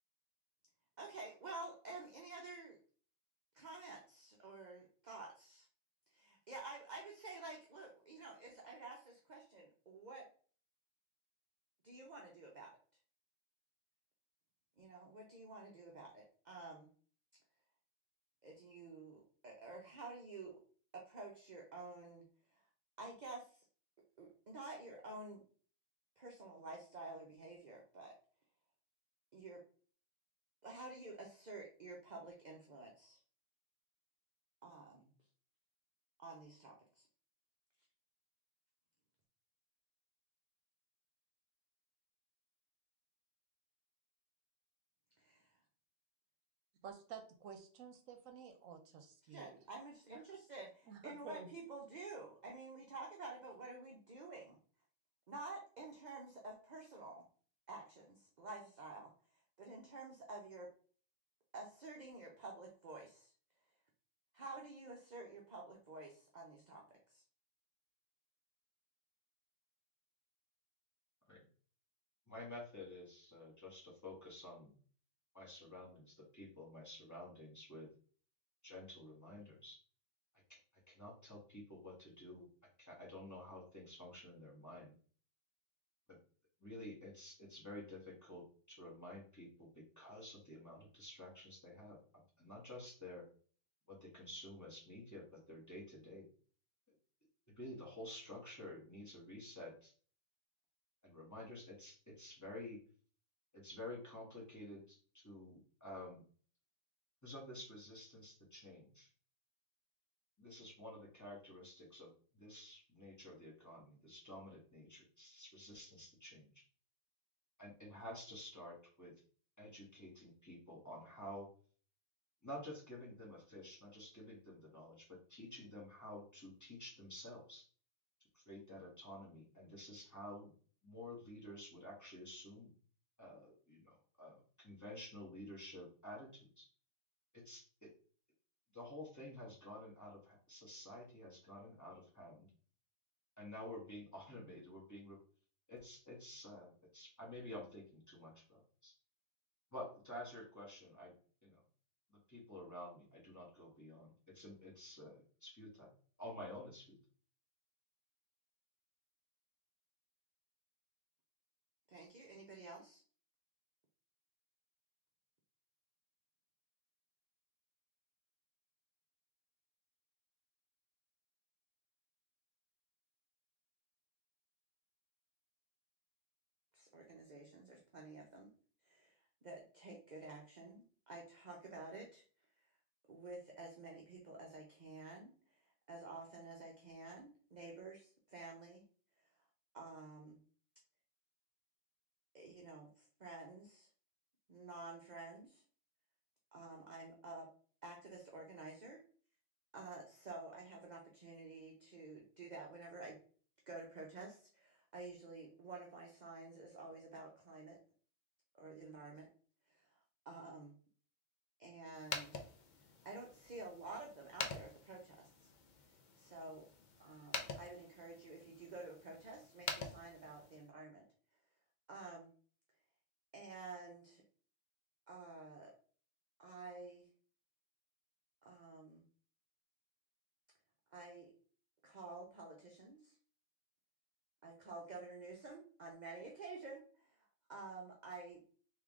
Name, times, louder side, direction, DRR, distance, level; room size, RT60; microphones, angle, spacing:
voice 1, 1.0-2.8 3.5-5.7 6.1-10.3 11.8-12.7 14.8-16.9 18.4-20.6 20.9-22.2 22.5-22.7 23.0-23.6 24.2-25.4 26.2-28.1 29.3-29.6 30.6-33.2 34.6-35.1 36.2-37.1 45.2-45.6 49.3-54.6 55.3-57.3 57.7-60.7 61.5-63.3 64.3-67.2 161.9-163.0 176.7-178.5 178.9-182.2 183.1-185.6 185.9-188.8 189.7-190.4 192.3-193.9 194.5-195.6 196.5-197.5 197.8-199.0 199.7-203.2 203.7-207.8 208.6-209.3 209.7-209.9 210.3-210.8 211.6-212.4 213.0-215.5 216.2-216.7 217.0-221.0 221.9-222.3 223.3-224.2 225.1-225.7 226.4-227.1 228.4-229.1 230.9-231.3 231.8-233.1 234.4-237.2 237.5-238.4, right 3 dB, 40° right, -1 dB, 0.7 m, -51 dB
voice 2, 46.8-49.6 50.9-51.5, right 7 dB, 80° right, 7 dB, 1.0 m, -51 dB
voice 3, 72.3-74.7 75.3-77.9 78.6-79.8 80.9-82.5 82.8-84.9 86.1-86.2 86.6-89.7 90.0-93.2 93.9-96.2 97.6-99.9 101.0-102.8 103.5-106.2 107.2-109.1 110.4-112.1 112.3-116.5 117.6-119.1 119.6-121.5 122.4-127.6 128.3-130.5 130.8-132.7 133.2-136.7 137.3-137.9 138.7-142.5 143.4-145.2 145.7-148.3 148.8-148.9 149.7-151.1 151.4-151.6 152.1-155.9 156.2-157.0, left 1 dB, 15° left, -4 dB, 1.4 m, -51 dB
sound 1, 211.9-220.7, left 4 dB, 55° left, 0.5 m, -47 dB
3.6 x 3.1 x 3.6 m, 0.42 s
omnidirectional pair, 1.4 m